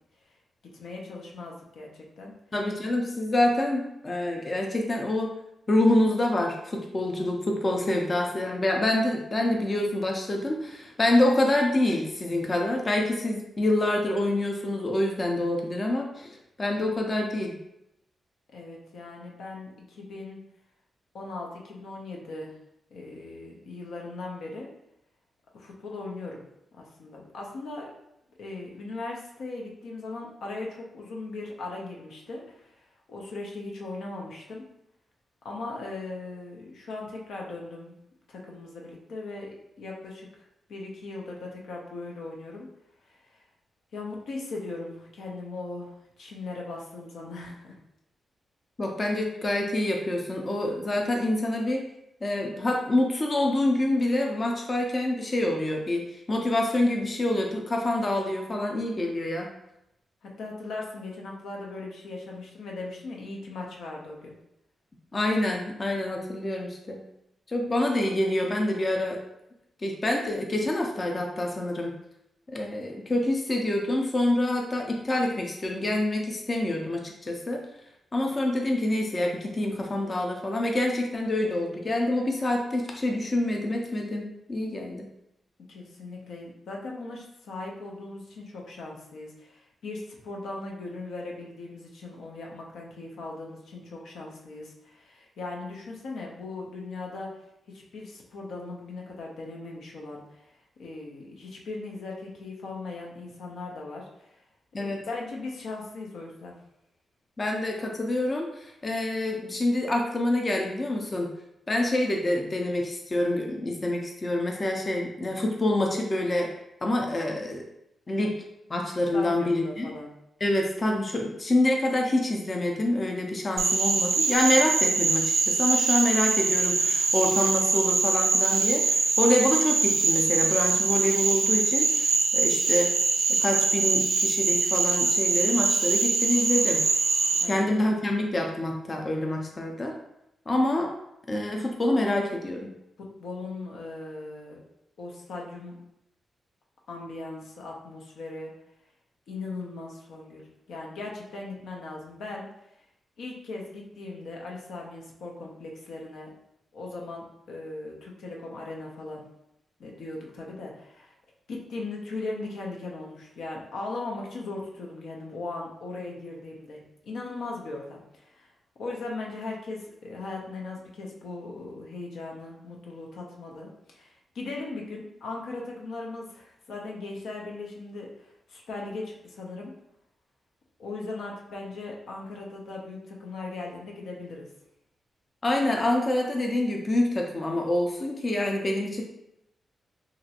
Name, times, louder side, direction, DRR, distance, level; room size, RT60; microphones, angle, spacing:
voice 1, 0.7-2.3 18.5-20.4 21.1-22.5 22.9-24.7 25.5-26.4 26.7-27.9 28.4-34.7 35.4-37.9 38.3-39.5 39.8-42.7 43.0-43.4 43.9-47.8 60.2-64.3 85.7-97.3 97.7-100.5 100.8-104.4 104.8-106.6 119.1-120.1 137.4-137.7 143.0-144.6 145.0-145.8 146.9-148.5 149.3-152.5 153.2-156.3 156.7-159.2 159.8-161.1 161.5-168.5 168.8-179.7 180.8-184.5, left 3 dB, 85° left, -1 dB, 0.6 m, -38 dB
voice 2, 2.5-5.3 5.7-17.6 48.8-51.9 52.2-59.5 65.1-67.0 67.5-69.2 69.8-71.9 72.5-77.6 78.1-85.1 104.7-105.0 107.4-111.3 111.7-116.5 116.8-117.6 118.1-118.4 118.7-119.9 120.4-132.9 133.3-136.8 137.5-140.0 140.5-140.9 141.3-142.7 185.4-189.0, left 1 dB, 35° left, 1 dB, 0.5 m, -26 dB
Frog, 123.6-137.4, right 4 dB, 75° right, 0.4 m, -23 dB
2.9 x 2.5 x 2.7 m, 0.82 s
cardioid pair, 70°, 0 cm